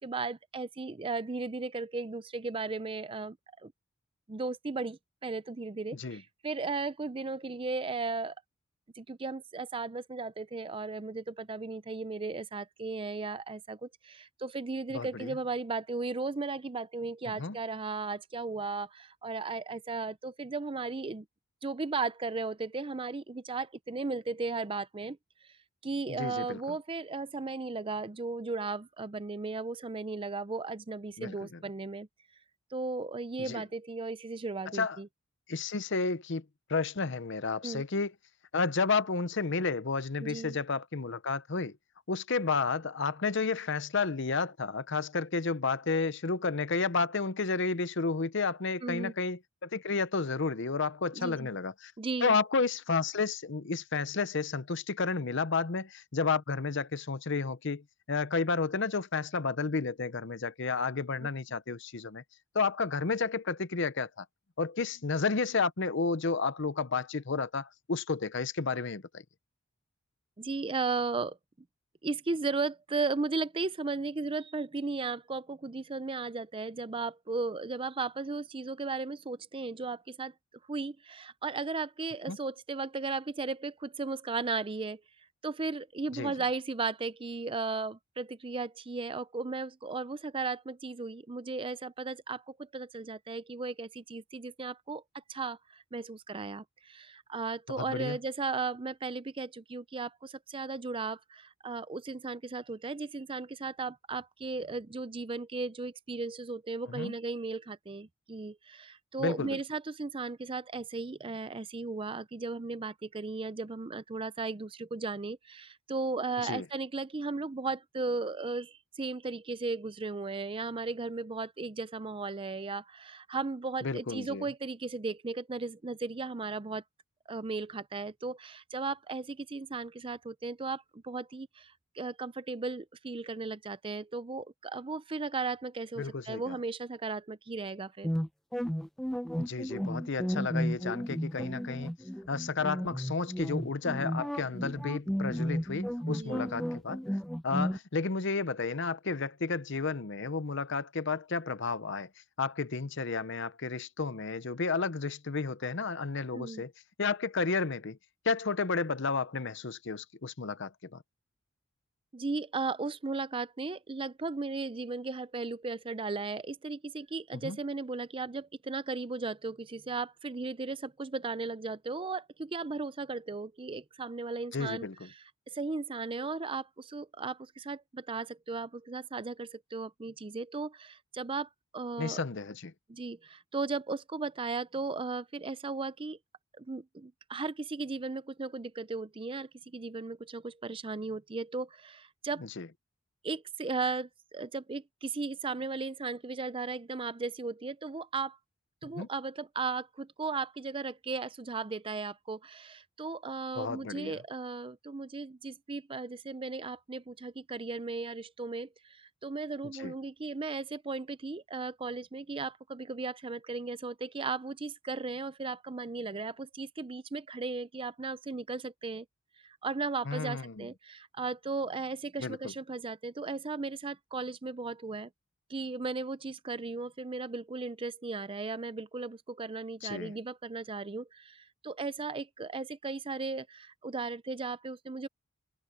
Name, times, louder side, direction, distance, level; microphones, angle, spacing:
voice 1, 0.0-3.4 3.6-3.7 4.3-8.4 9.0-21.3 21.6-25.2 25.8-32.1 32.7-35.1 37.6-37.8 40.2-40.6 48.8-49.1 51.2-51.5 52.0-52.4 61.2-61.3 70.4-71.4 72.0-80.3 80.7-85.0 85.4-126.8 127.3-138.1 146.1-146.5 156.3-156.6 162.1-182.2 182.9-186.2 186.5-192.4 193.2-198.4 198.8-219.1 219.4-225.1 225.5-235.1, right 3 dB, 25° right, 0.5 m, -36 dB
voice 2, 14.9-15.4 17.3-17.6 26.1-26.6 31.2-31.4 33.5-33.6 34.7-35.0 35.5-36.4 36.7-38.1 38.5-41.8 42.1-51.9 52.2-62.2 62.5-64.3 64.6-69.2 82.3-82.4 86.1-86.3 97.8-98.2 106.9-107.1 109.2-109.6 116.4-116.7 123.8-124.5 136.0-136.6 139.4-141.9 142.3-147.0 147.4-152.1 152.4-156.7 157.0-158.0 158.2-161.0 167.4-167.6 174.5-175.1 182.0-182.7 192.4-192.7 198.8-199.1 203.5-204.2 209.7-209.9 220.0-220.7 222.2-222.5 229.8-230.1, left 4 dB, 60° left, 0.8 m, -31 dB
sound 1, 138.0-147.8, equal, ahead, 0.8 m, -33 dB
head